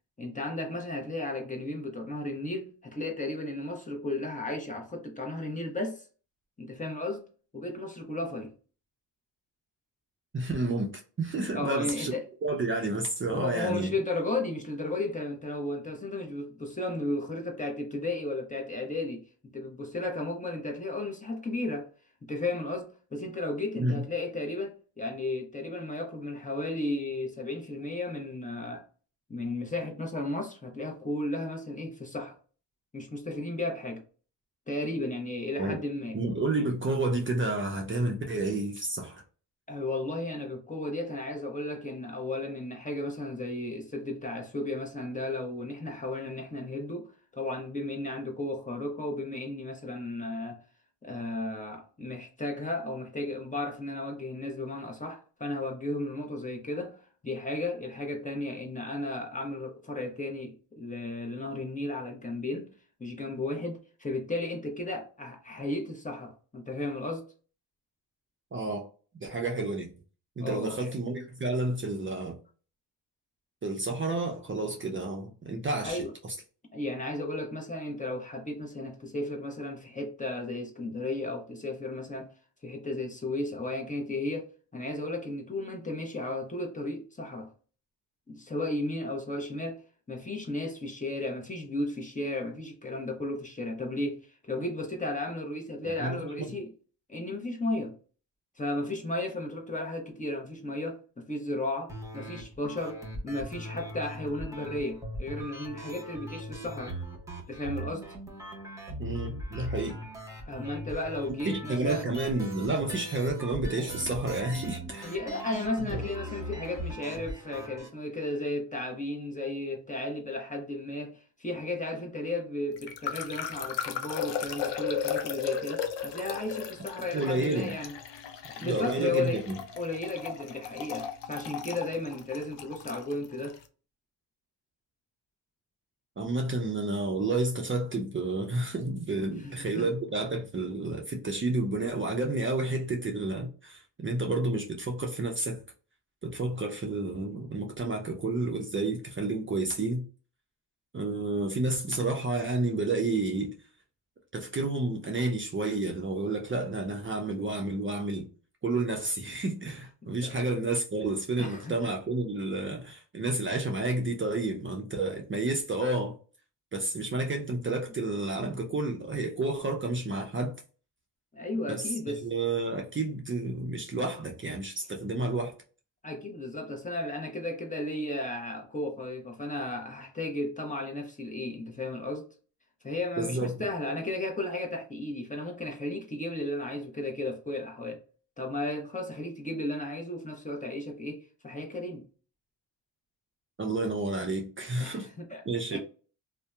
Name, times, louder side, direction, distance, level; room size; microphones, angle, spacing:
voice 1, 0.2-6.1 6.6-7.2 7.5-8.5 11.5-12.2 13.3-19.3 19.5-21.9 22.2-28.8 29.3-32.4 32.9-34.0 34.7-36.2 39.7-50.6 51.0-62.7 63.0-67.3 70.4-70.9 75.8-76.1 76.7-82.3 82.6-87.5 88.3-89.8 90.1-96.7 97.1-98.0 98.6-107.0 107.5-108.2 110.5-112.1 115.0-127.9 128.5-129.4 129.8-133.6 139.4-139.9 160.0-160.5 161.4-161.7 171.3-172.3 176.0-182.3 182.8-188.0 188.4-192.1 194.8-195.8, left 2 dB, 20° left, 0.7 m, -34 dB
voice 2, 10.3-12.1 12.4-13.9 23.8-24.0 35.6-35.8 36.1-39.2 68.5-68.9 69.2-69.9 70.4-72.4 73.6-76.0 96.0-96.6 109.0-110.0 111.5-115.1 115.9-116.0 127.1-127.7 128.6-129.6 136.2-145.6 146.2-150.1 150.9-153.5 154.3-158.3 158.6-166.2 166.7-170.5 171.7-175.5 183.2-183.5 193.6-195.1 195.5-195.8, right 2 dB, 30° right, 0.5 m, -30 dB
sound 1, 101.9-117.9, equal, 10° right, 1.0 m, -40 dB
sound 2, 122.8-133.6, left 8 dB, 80° left, 0.5 m, -36 dB
2.7 x 2.1 x 2.3 m
cardioid pair, 70°, 42 cm